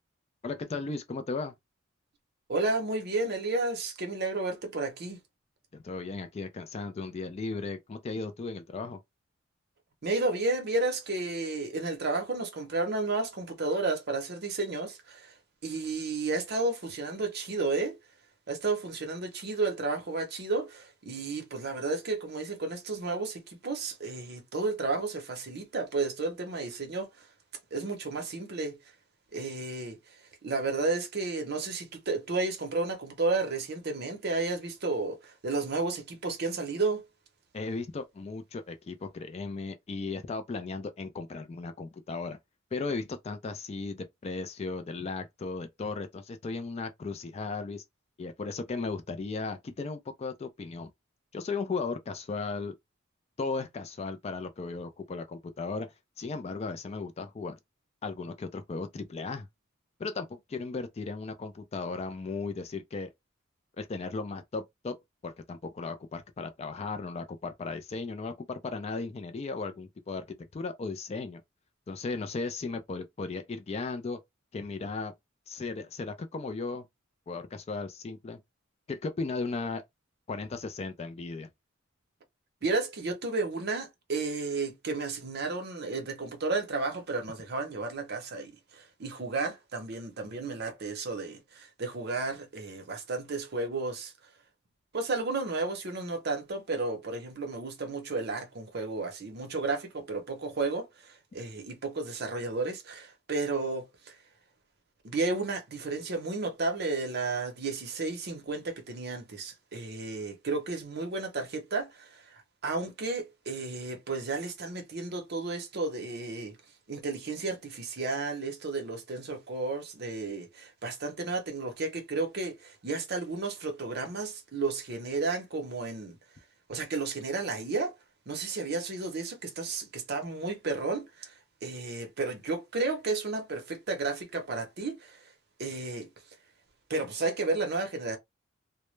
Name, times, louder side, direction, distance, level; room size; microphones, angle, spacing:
voice 1, 0.4-1.5 5.8-9.0 37.5-42.4 42.7-47.8 48.2-50.9 51.3-52.7 53.4-55.9 56.2-57.6 58.0-59.5 60.0-63.1 63.8-65.0 65.2-71.4 71.9-74.2 74.5-75.1 75.5-76.9 77.3-78.4 78.9-79.8 80.3-81.5, left 3 dB, 30° left, 0.3 m, -36 dB
voice 2, 2.5-5.2 10.0-15.3 15.6-18.0 18.5-27.2 27.7-28.8 29.3-37.1 82.6-94.1 94.9-104.2 105.0-116.6 116.9-126.2 126.7-127.9 128.3-135.3 135.6-136.1 136.9-138.2, right 3 dB, 55° right, 0.7 m, -32 dB
2.1 x 2.0 x 3.0 m
head